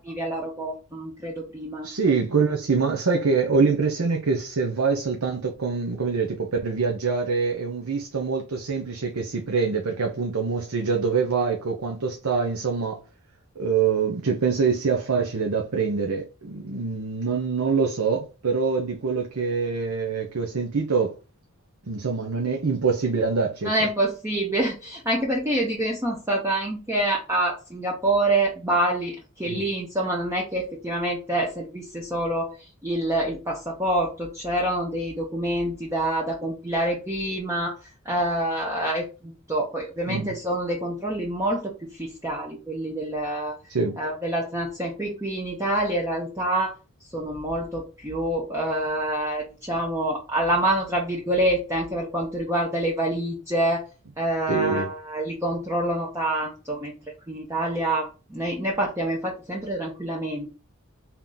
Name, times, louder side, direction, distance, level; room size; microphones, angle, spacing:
voice 1, 0.1-1.9 23.6-32.5 32.8-37.8 38.1-41.7 42.0-43.6 44.0-46.7 47.1-53.8 54.2-56.9 57.3-60.5, right 1 dB, 15° right, 0.8 m, -26 dB
voice 2, 1.8-13.0 13.6-21.2 21.9-23.9 29.5-29.7 40.1-40.4 43.7-44.0 54.5-54.9, right 5 dB, 85° right, 0.8 m, -25 dB
3.7 x 2.9 x 3.8 m
head